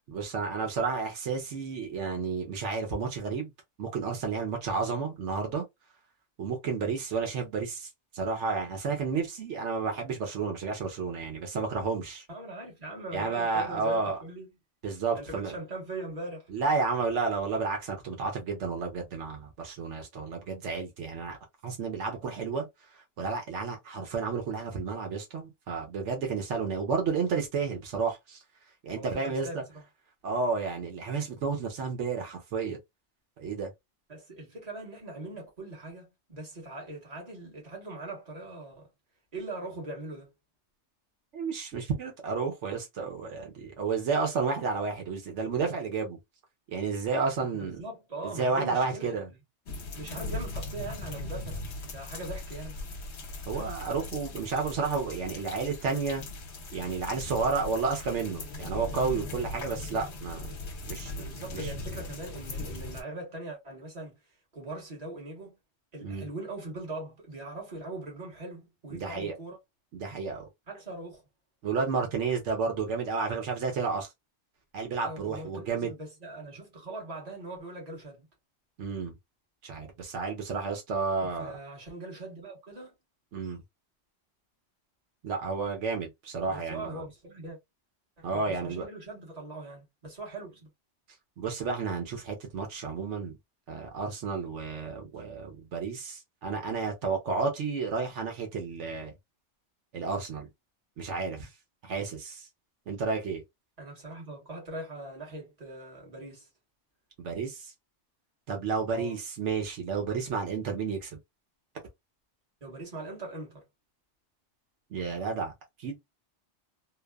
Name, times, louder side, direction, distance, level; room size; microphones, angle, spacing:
voice 1, 0.1-3.5 3.8-5.6 6.4-12.2 13.1-14.2 14.8-15.5 16.5-21.4 21.6-22.7 22.9-28.4 28.8-29.6 30.2-32.8 33.4-33.7 41.3-46.2 46.7-47.8 48.2-49.3 53.5-56.2 56.7-60.4 60.9-61.7 66.0-66.2 68.9-69.3 69.9-70.5 71.6-74.1 74.7-75.9 78.8-79.1 79.6-81.5 83.3-83.6 85.2-87.0 88.2-88.9 91.4-93.3 93.7-99.1 99.9-100.5 101.0-101.5 101.8-102.5 102.9-103.4 107.2-107.7 108.5-111.1 114.9-115.5 115.8-116.0, right 4 dB, 85° right, 1.1 m, -31 dB
voice 2, 12.3-14.5 15.1-16.5 29.0-29.8 34.1-38.9 39.3-40.3 47.4-49.2 49.9-52.8 61.2-64.2 64.5-65.6 65.9-69.6 70.7-71.2 75.0-78.3 81.2-82.9 86.5-87.6 88.2-90.7 103.8-106.5 108.9-109.2 112.6-113.6, right 2 dB, 35° right, 1.3 m, -41 dB
sound 1, 49.7-63.0, left 2 dB, 75° left, 1.0 m, -39 dB
2.9 x 2.0 x 2.3 m
omnidirectional pair, 1.2 m